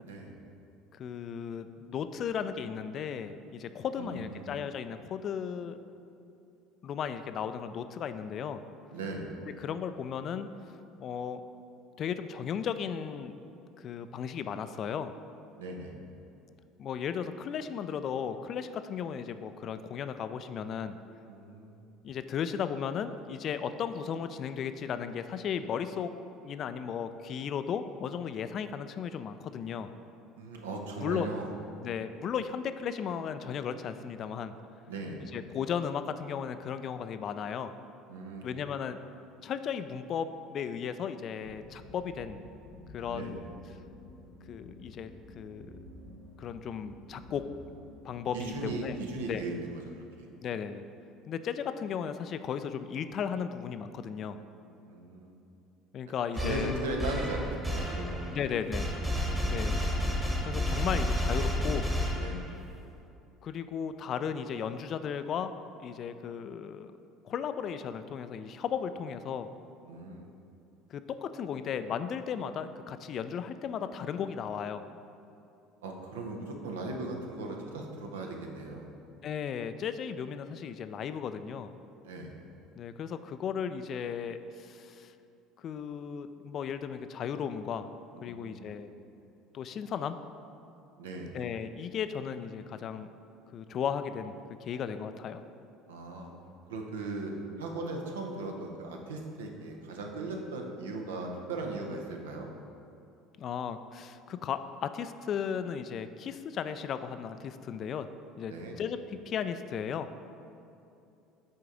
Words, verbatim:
네. 그 노트라는 게 있는데 이제 코드만 이렇게 짜여져 있는 코드로만 이렇게 나오는 그런 노트가 있는데요. 근데 네. 그런 걸 보면은 어 되게 좀 정형적인 그 방식이 많았어요. 네네. 뭐 예를 들어서 클래식만 들어도 클래식 같은 경우에 이제 뭐 그런 공연을 가 보시면은 이제 들으시다 보면은 이제 어떤 구성으로 진행되겠지라는 게 사실 머릿속이나 아니면 뭐 귀로도 어느 정도 예상이 가는 측면이 좀 많거든요. 음. 어 물론 정말요? 네 물론 현대 클래식 음악은 전혀 그렇지 않습니다만 이제 네. 고전 음악 같은 경우에는 그런 경우가 되게 많아요. 음. 왜냐면은 철저히 문법에 의해서 이제 작법이 된 그런 네. 그 이제 그 그런 좀 작곡 방법이기 기준이 때문에 기준이 되어 네. 있는 거죠, 그렇게. 네네. 근데 재즈 같은 경우에는 사실 거기서 좀 일탈하는 부분이 많거든요. 그러니까 이제 배우들에 따라서. 네네네. 네. 그래서 정말 이제 자유롭고 그리고 다른 이제 연주자들과 이제 그 콜라보레이션을 통해서 이 협업을 통해서 음. 그 똑같은 곡인데 만들 때마다 그 같이 연주를 할 때마다 다른 곡이 나와요. 아 그러면 무조건 라이브 같은 거를 찾아서 들어봐야 되겠네요. 예. 재즈의 묘미는 사실 이제 라이브거든요. 네. 네. 그래서 그거를 이제 그 뭐 예를 들면 그 자유로움과 그리고 이제 또 신선함? 네. 예. 이게 저는 이제 가장 그 좋아하게 된 그 계기가 된 것 같아요. 아 그럼 그 학원에서 처음 들었던 그 아티스트에게 가장 끌렸던 이유가 특별한 이유가 있을까요? 아 그 가 아티스트는 이제 키스 자렛이라고 하는 아티스트인데요. 이제 재즈 네. 피 피아니스트예요.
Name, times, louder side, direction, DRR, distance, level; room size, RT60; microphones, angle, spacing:
voice 1, 0.0-0.3 4.0-4.5 8.9-9.3 15.6-16.0 21.3-21.9 30.4-31.5 34.9-35.2 38.1-38.4 43.1-43.4 48.3-49.8 50.2-50.3 54.9-55.3 56.4-58.4 58.6-58.8 62.2-62.4 69.8-70.3 75.8-78.9 82.0-82.3 88.1-88.8 91.0-91.3 95.9-96.3 96.7-102.5 108.5-108.8, right 2 dB, 75° right, 2 dB, 0.7 m, -38 dB
voice 2, 0.9-5.8 6.8-8.6 9.6-10.5 11.0-11.4 12.0-13.3 13.8-15.1 16.8-21.0 22.0-26.1 26.4-29.9 31.0-31.3 31.8-34.5 35.2-37.7 38.4-39.0 39.4-42.4 42.9-43.4 44.5-45.1 45.4-45.8 46.4-47.4 48.0-49.0 49.3-49.4 50.4-50.8 51.3-54.4 55.9-56.7 58.3-58.9 59.5-59.8 60.5-61.9 63.4-65.5 65.8-66.9 67.2-69.5 70.9-74.8 79.2-81.7 82.7-85.1 85.6-87.9 88.2-88.9 89.5-90.2 91.3-93.1 93.5-95.4 103.4-108.1 108.4-110.1, left 7 dB, 45° left, 11 dB, 0.3 m, -35 dB
sound 1, 41.4-49.4, left 1 dB, 70° left, 1.2 m, -51 dB
sound 2, 56.4-62.7, left 1 dB, 5° right, 1.1 m, -31 dB
7.8 x 4.6 x 3.8 m, 2.7 s
figure-of-eight pair, 65°, 0 cm